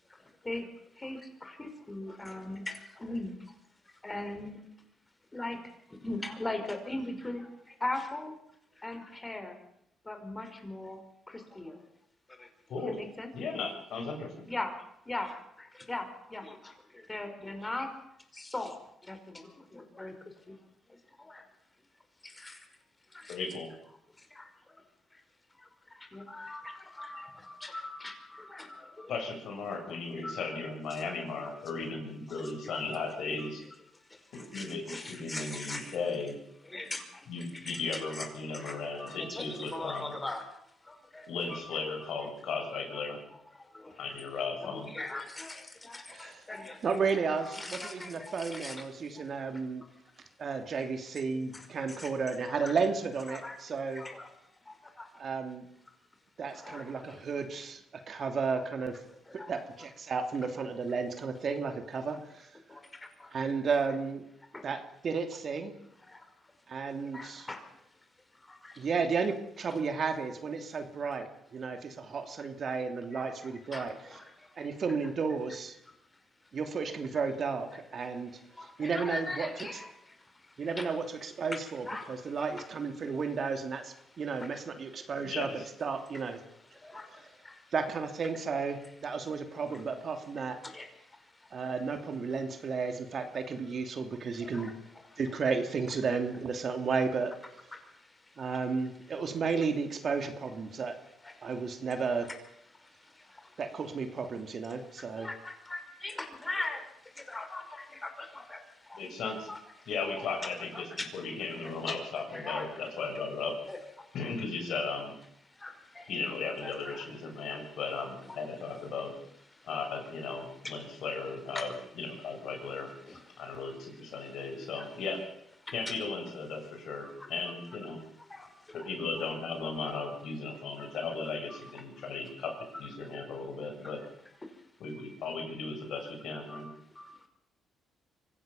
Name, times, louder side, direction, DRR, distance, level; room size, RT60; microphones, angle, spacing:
voice 1, 0.1-0.7 1.0-3.5 4.0-4.6 5.3-5.6 5.9-8.4 8.8-9.6 10.0-11.8 12.3-12.5 12.8-13.3 14.5-17.9 18.3-18.8 19.0-20.6 20.9-21.4 22.2-22.7 23.1-23.4 24.2-24.8 25.1-25.2 25.6-29.1 30.2-30.4 32.3-33.0 33.4-33.5 34.1-36.0 36.6-38.3 38.5-41.6 42.2-42.3 43.0-43.1 43.5-44.0 44.6-46.9 47.4-48.8 49.1-49.3 50.1-50.5 51.5-52.1 52.4-52.8 53.3-53.6 54.0-54.3 54.6-55.1 56.4-57.2 58.2-58.3 59.3-59.6 62.7-63.4 64.5-64.6 66.1-66.3 67.0-67.7 68.3-68.9 71.0-71.1 72.4-72.5 73.1-74.7 78.0-78.1 78.5-81.0 81.5-82.7 84.0-84.5 85.0-85.1 86.7-87.7 89.7-89.8 90.3-91.7 94.3-94.7 95.1-95.2 97.7-98.6 100.4-101.5 102.7-103.6 104.7-109.1 109.5-110.3 110.7-111.1 111.6-112.0 112.3-112.7 113.7-114.1 115.5-116.1 116.6-117.0 118.3-118.4 119.6-119.7 120.6-120.7 121.5-121.6 123.0-123.4 124.8-124.9 125.6-125.9 127.0-127.3 128.3-128.8 129.0-129.1 129.6-130.1 131.5-131.6 132.4-132.5 133.8-133.9 134.4-134.6 136.5-136.6 136.9-137.3, left 2 dB, 20° left, 6 dB, 5.2 m, -41 dB
voice 2, 13.3-14.5 23.3-23.7 29.1-33.6 34.3-36.4 37.3-40.1 41.3-43.2 44.0-44.9 85.2-85.7 108.9-109.5 109.9-110.9 111.1-113.5 114.1-115.1 116.1-119.1 119.6-125.2 125.7-128.0 128.7-132.5 132.8-134.0 134.8-136.7, left 4 dB, 70° left, 3 dB, 6.9 m, -36 dB
voice 3, 46.1-46.4 46.8-49.8 50.4-54.0 55.2-55.7 56.4-59.0 59.3-62.5 63.3-64.2 64.6-65.7 66.7-67.5 68.8-73.9 74.6-75.7 76.5-78.4 78.8-79.8 80.6-86.4 87.7-90.6 91.5-94.7 95.2-97.4 98.4-101.0 101.4-102.3 103.6-105.3, right 5 dB, 50° right, 7 dB, 3.0 m, -33 dB
24.5 x 16.0 x 7.2 m, 0.78 s
cardioid pair, 90°, 0 cm